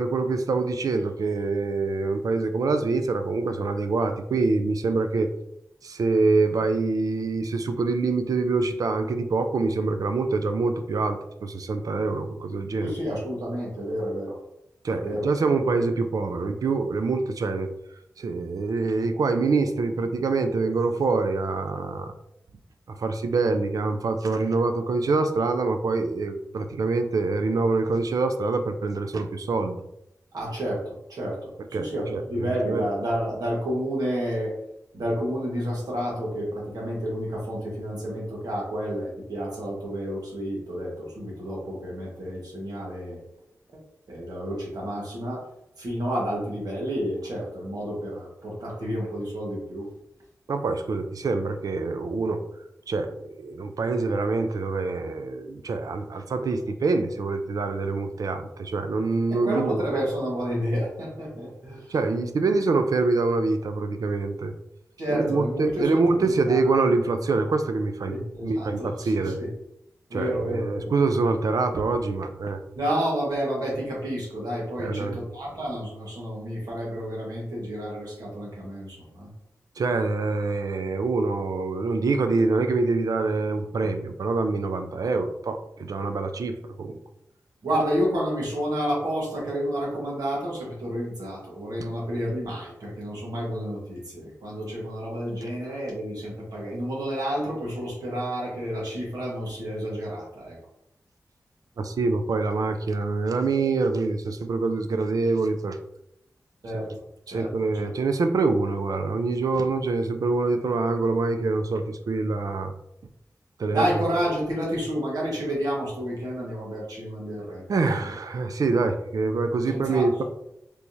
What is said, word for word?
Quello che stavo dicendo, che un paese come la Svizzera comunque sono adeguati. Qui mi sembra che se vai, se superi il limite di velocità anche di poco, mi sembra che la multa è già molto più alta, tipo sessanta euro, qualcosa del genere. Sì, assolutamente, è vero, è vero. Cioè, è vero. Già siamo un paese più povero, in più le multe, cioè, se, e qua i ministri praticamente vengono fuori a, a farsi belli, che hanno fatto, rinnovato il codice della strada, ma poi eh, praticamente rinnovano il codice della strada per prendere solo più soldi. Ah certo, certo, perché sì, sì, cioè, livelli da, da, dal, comune, dal comune disastrato che praticamente l'unica fonte di finanziamento che ha quella è di piazza l'autovelox lì, t'ho detto subito dopo che mette il segnale eh, della velocità massima, fino ad alti livelli, e certo è il modo per portarti via un po' di soldi in più. Ma poi scusa, ti sembra che uno, cioè in un paese veramente dove... Cioè, alzate gli stipendi se volete dare delle multe alte, cioè non... E quello non... potrebbe essere una buona idea. Cioè, gli stipendi sono fermi da una vita praticamente. Certo. Multe, e le multe si adeguano all'inflazione, questo che mi fa, esatto, mi fa impazzire. Sì. Cioè, vero, vero. Eh, scusa se sono alterato oggi, ma... Eh. No, vabbè, vabbè, ti capisco, dai, poi eh, centottanta non sono, mi farebbero veramente girare le scatole anche a me, insomma. Cioè, uno, non dico di, non è che mi devi dare un premio, però dammi novanta euro, to, che è già una bella cifra comunque. Guarda, io quando mi suona la posta che arriva una raccomandata ho sempre terrorizzato, vorrei non aprirli mai, perché non sono mai buone notizie. Quando c'è una roba del genere devi sempre pagare, in un modo o nell'altro puoi solo sperare che la cifra non sia esagerata, ecco. Ma sì, ma poi la macchina è la mia, quindi sono sempre cose sgradevoli, per... certo. Sempre, certo. Ce n'è sempre uno, guarda, ogni giorno ce n'è sempre uno dietro l'angolo, mai che non so, ti squilla. Dai, coraggio, tirati su, magari ci vediamo sto weekend, andiamo a berci una birra. Eh, eh sì, dai, che così per me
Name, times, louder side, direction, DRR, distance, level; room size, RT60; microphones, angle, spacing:
voice 1, 0.0-5.3 5.8-12.9 14.8-17.7 18.2-22.1 22.9-29.8 31.7-32.9 50.5-52.4 52.9-59.8 61.9-64.5 65.1-68.1 68.4-69.4 70.1-72.6 74.8-75.2 79.8-86.9 101.8-105.8 107.3-112.7 113.6-113.8 117.7-120.2, right 3 dB, 70° right, 7 dB, 0.4 m, -25 dB
voice 2, 12.8-14.4 15.0-15.3 30.3-34.5 34.9-43.2 44.1-45.4 45.8-49.9 59.3-61.9 65.0-66.0 66.5-66.6 68.1-69.5 70.1-71.0 72.7-79.3 87.6-100.6 106.6-106.9 107.3-107.9 113.7-117.6 119.7-120.2, equal, 90° right, -4 dB, 1.3 m, -30 dB
3.4 x 3.1 x 2.6 m, 0.81 s
cardioid pair, 60°, 6 cm